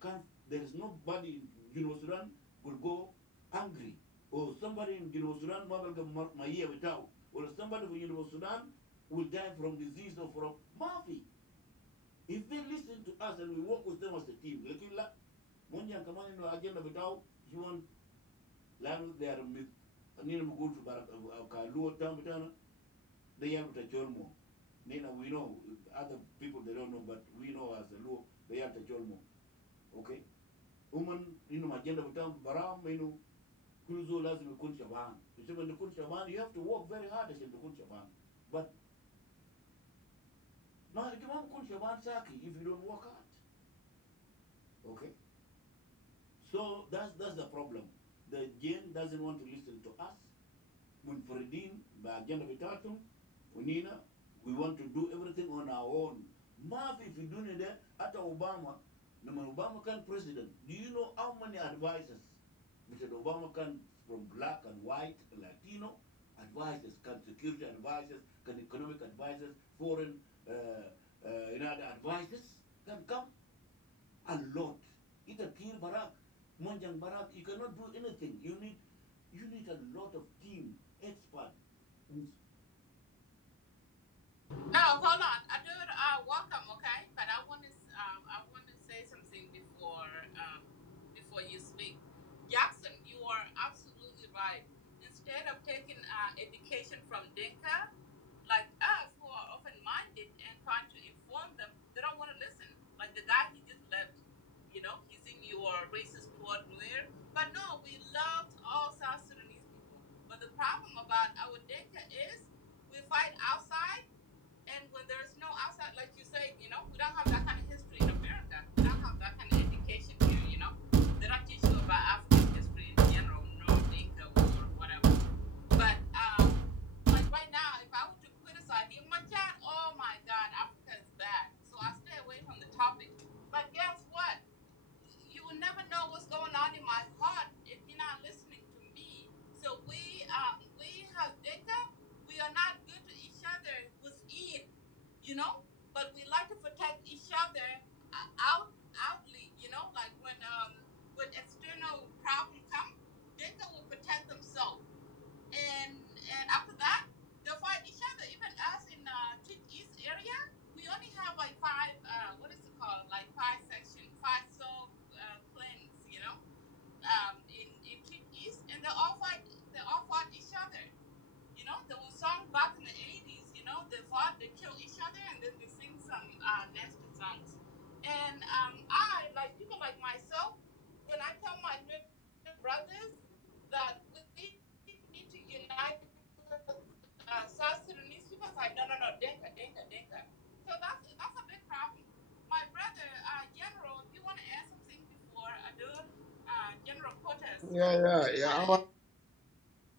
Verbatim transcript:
can, there is nobody in Junub Sudan will go angry, or somebody in Junub Sudan will without, or somebody from Junub Sudan will die from disease or from Mafi. If they listen to us and we work with them as a team, like Monjan come on in the agenda without, you want land they are with Nina Mugu to Kalu Tambitana, they have to Cholmo. Nina, we know other people they don't know, but we know as a law, they have to Cholmo. Okay? Woman in the agenda without Baram, Menu, Kuzo Lazim Kun Shaban. You see, when the Kun Shaban, you have to work very hard as in the Kun Shaban. But now, if you want Kun Shaban Saki, if you don't work hard. Okay? So that's that's the problem. The Jane doesn't want to listen to us. Munfaridin, by agenda vitatum, Unina, we want to do everything on our own. Mafi, if you do it there, after Obama, the Obama can president. Do you know how many advisors Mister Obama can, from black and white, Latino, advisors, can security advisors, can economic advisors, foreign uh, uh, you know, advisors can come? A lot. It's a Kir Barak. Monjang Barak, you cannot do anything. You need, you need a lot of team, expert. No, hold on. I do uh, welcome, okay? But I want to, um, I want to say something before, um, before you speak. Jackson, you are absolutely right. Instead of taking uh, education from Dinka, like us who are open-minded and trying to inform them, they don't want to listen. Like the guy he just left. You know, he's in your racist toward Nuer. But no, we loved all South Sudanese people. But the problem about our Dinka is we fight outside, and when there's no outside, like you say, you know, we don't have that kind of history in America. We don't have that kind of education here, you know. They don't teach you about African history in general, no Dinka or whatever. But, um, like right now, if I were to criticize you, my chat, oh my God, Africa is bad. So I stay away from the topic. But guess what? You will never know what's going on in my heart if you're not listening to me. So we, um, we have Dinka. We are not good to each other within, you know. But we like to protect each other out, outly, you know. Like when, um, when external problems come, Dinka will protect themselves, and and after that, they'll fight each other. Even us in uh, Tweed East area, we only have like five. Uh, what is it called? Like five sections, five so. Uh, clans, you know, um, in in Tweed East, and they all fight. They all fought each other. You know, there was songs back in the eighties. You know, they fought, they killed each other, and then they sing some uh, nasty songs. And um, I, like people like myself, when I tell my brothers that we need to unite uh, South Sudanese people, it's like no, no, no, Dinka, Dinka, Dinka. So that's that's a big problem. My brother, uh, General, if you want to add something before I do, uh, General Cortez. Yeah, yeah, yeah. I want,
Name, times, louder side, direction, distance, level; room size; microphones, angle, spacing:
voice 1, 0.0-2.3 2.6-3.1 3.5-3.9 4.3-8.7 9.1-11.2 12.3-15.1 15.7-17.2 17.4-17.8 18.8-19.7 20.2-22.5 23.4-24.3 24.8-28.2 28.5-29.2 29.9-30.2 30.9-33.2 33.9-38.1 38.5-38.7 40.9-43.2 44.8-45.1 46.4-47.9 48.3-50.1 51.0-53.0 53.5-54.0 54.4-56.3 56.6-58.8 59.2-62.2 62.9-63.8 64.1-65.9 66.3-68.2 68.4-69.5 69.8-70.2 70.5-70.9 71.2-72.6 72.8-73.3 74.2-74.9 75.3-76.1 76.6-78.7 79.3-81.5 82.1-82.2, left 1 dB, 40° left, 1.2 m, -42 dB
voice 2, 84.5-114.0 114.3-145.6 145.9-182.0 182.4-183.1 183.5-184.5 184.9-185.9 186.5-186.8 187.3-197.8 198.3-198.8, left 5 dB, 70° left, 0.6 m, -40 dB
Thump thud, 116.9-117.0 117.3-127.3, right 5 dB, 75° right, 0.4 m, -30 dB
voice 3, 197.6-198.8, left 1 dB, ahead, 0.4 m, -28 dB
4.7 x 2.9 x 2.7 m
head